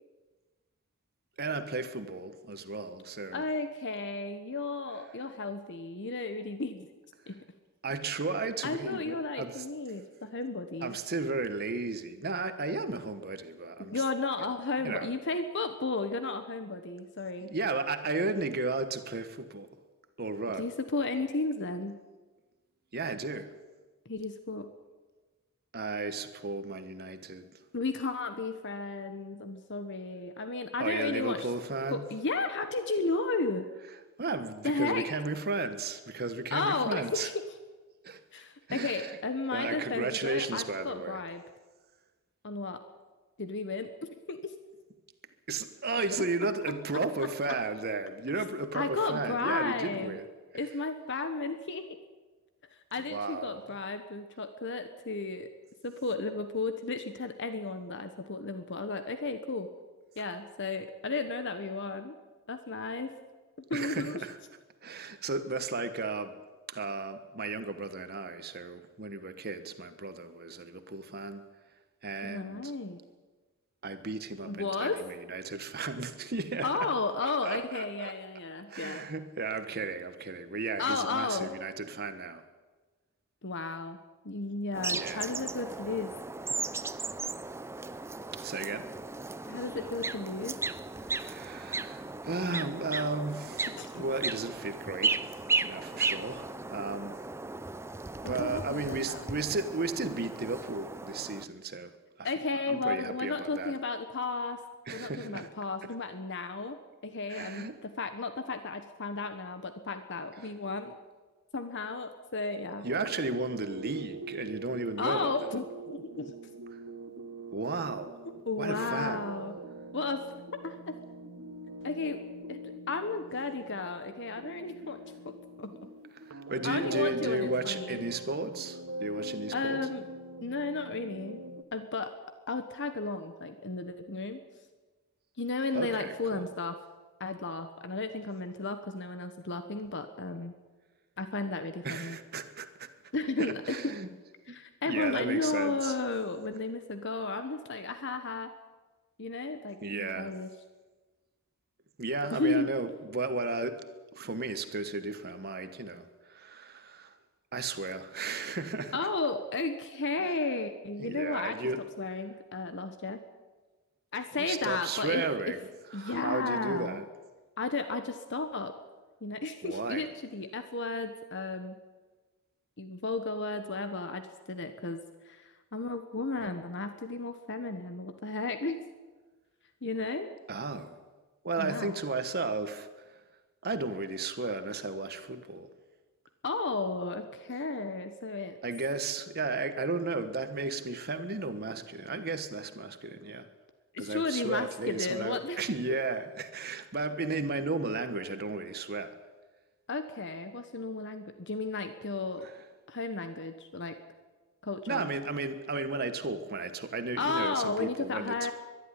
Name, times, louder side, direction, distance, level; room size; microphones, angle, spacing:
voice 1, 1.4-3.4 7.3-7.4 7.8-9.6 10.8-14.0 14.8-15.1 17.4-19.7 20.2-20.6 22.9-23.5 25.7-27.5 30.8-32.1 34.2-37.3 38.0-38.4 38.7-39.2 39.5-41.2 45.5-50.3 50.5-50.6 53.1-53.6 63.7-64.4 64.8-66.3 66.7-71.4 72.0-72.7 73.8-76.9 77.2-78.1 78.7-82.4 84.9-85.3 88.3-88.9 91.1-97.2 98.2-101.9 102.2-102.3 102.7-103.7 104.9-105.5 107.3-107.8 110.4-110.5 112.8-115.3 116.7-116.8 117.5-118.2 118.6-119.2 126.1-129.8 135.7-136.5 141.8-142.9 143.4-144.1 144.5-144.6 144.9-146.0 149.8-150.3 152.0-153.8 154.1-157.2 157.5-159.0 161.0-161.8 164.4-165.6 165.9-167.0 169.6-170.1 180.5-181.0 181.4-183.1 183.6-185.7 188.6-193.5 194.0-199.2 202.4-202.5 204.9-208.5, right 3 dB, 45° right, 1.3 m, -34 dB
voice 2, 3.3-6.9 7.3-7.4 8.6-11.0 13.8-17.5 20.6-22.0 24.0-24.7 27.7-31.5 31.9-33.7 34.6-35.0 36.5-37.3 38.3-41.4 42.4-42.8 43.4-44.5 48.4-48.5 48.7-50.2 50.5-51.9 52.9-55.5 55.8-59.7 60.2-62.1 62.5-63.1 63.7-64.2 72.2-73.0 74.4-75.0 76.6-79.1 80.8-81.5 83.4-84.0 84.2-86.1 89.4-90.6 93.8-94.1 98.2-99.2 102.2-104.6 104.9-106.8 107.0-111.0 111.5-112.9 115.0-116.3 118.5-119.5 119.9-120.2 120.5-120.9 121.8-122.2 122.5-125.0 125.2-125.3 125.6-125.8 126.6-128.1 129.5-130.0 130.4-131.4 131.7-132.1 132.5-134.4 135.4-136.7 137.2-140.5 141.2-142.2 143.1-143.9 144.5-148.5 149.2-150.5 152.3-152.7 158.9-161.6 162.0-163.2 164.1-165.2 165.9-167.0 167.6-168.7 169.2-170.1 170.3-171.8 172.8-175.0 175.2-178.8 179.8-180.3 181.6-182.0 186.4-188.6 193.9-195.6 199.9-202.5 202.9-203.9 204.6-205.1 207.2-208.5, left 3 dB, 55° left, 1.2 m, -33 dB
sound 1, 84.7-101.5, right 3 dB, 10° right, 0.5 m, -36 dB
sound 2, 112.8-131.6, right 1 dB, 80° right, 1.3 m, -43 dB
22.0 x 12.0 x 10.0 m
head